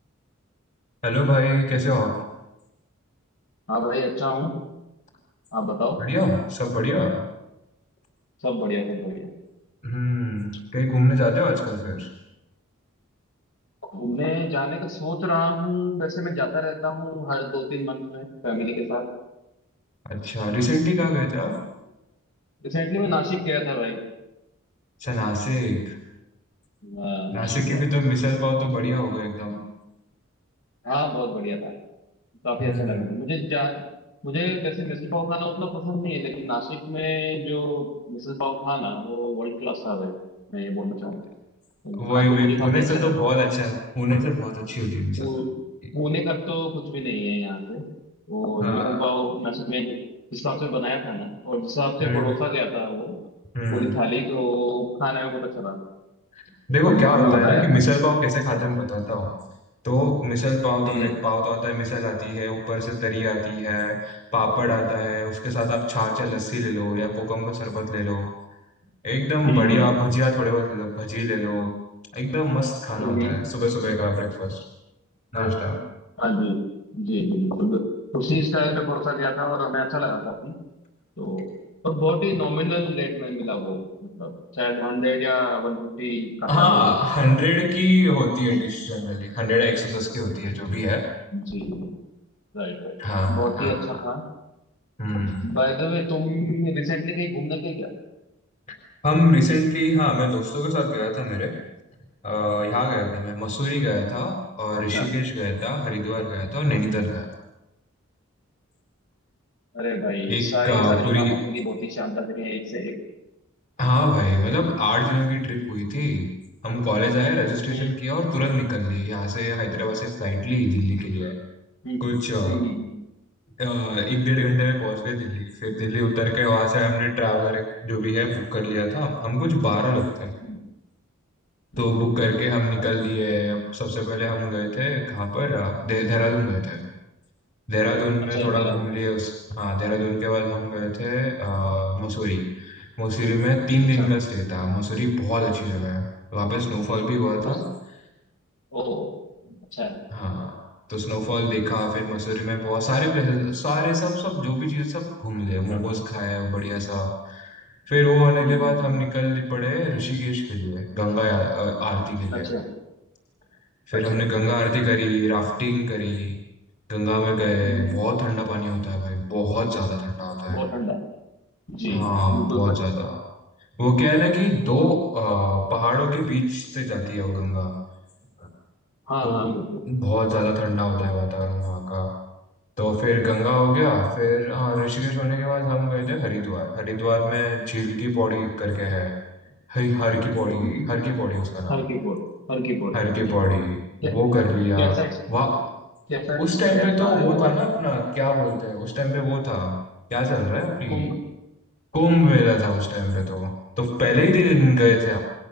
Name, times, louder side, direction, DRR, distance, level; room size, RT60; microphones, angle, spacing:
voice 1, 1.0-2.2 6.0-7.2 9.8-12.1 20.1-21.5 25.0-26.0 27.3-29.6 32.6-33.1 42.0-45.3 48.6-49.0 52.0-52.3 53.5-53.9 56.7-59.3 59.8-68.3 69.0-71.7 72.1-74.6 75.3-75.8 86.5-91.0 93.0-94.0 95.0-95.6 99.0-101.5 102.2-107.3 110.3-111.4 113.8-116.3 116.6-121.4 122.0-122.6 123.6-130.3 131.8-136.8 137.7-146.0 146.3-147.6 150.1-162.5 163.9-166.3 166.9-170.6 171.9-173.2 173.8-177.7 179.2-179.5 179.9-182.1 182.8-189.1 189.7-191.8 192.9-194.9 195.3-195.6 196.4-199.7 200.1-201.1 201.9-205.2, left 1 dB, 40° left, 3 dB, 4.1 m, -23 dB
voice 2, 3.7-4.5 5.5-6.0 8.4-9.3 13.9-19.1 22.6-24.0 26.8-27.8 30.8-31.7 32.4-33.8 34.2-40.2 40.5-41.3 41.8-43.2 45.2-45.5 45.9-47.8 48.3-50.0 50.3-53.2 53.7-55.8 56.9-57.8 60.8-61.2 69.4-69.9 73.0-73.4 76.2-76.6 76.9-77.9 78.1-80.5 81.2-81.5 81.8-87.0 91.3-91.9 92.5-93.0 93.3-94.2 95.4-97.9 104.9-105.1 109.7-112.9 117.7-117.9 121.8-122.0 122.4-122.9 130.4-130.6 131.7-132.1 138.3-138.9 143.9-144.1 147.4-147.6 148.7-149.1 149.7-150.0 158.4-159.0 162.3-162.7 164.1-164.5 167.6-168.0 170.5-171.0 171.7-172.7 179.1-179.8 190.4-190.9 191.7-193.4 194.0-194.1 194.8-195.1 196.1-197.7 200.9-201.1 204.9-205.0, left 1 dB, 65° left, 3 dB, 6.5 m, -26 dB
29.0 x 23.0 x 7.0 m, 0.92 s
head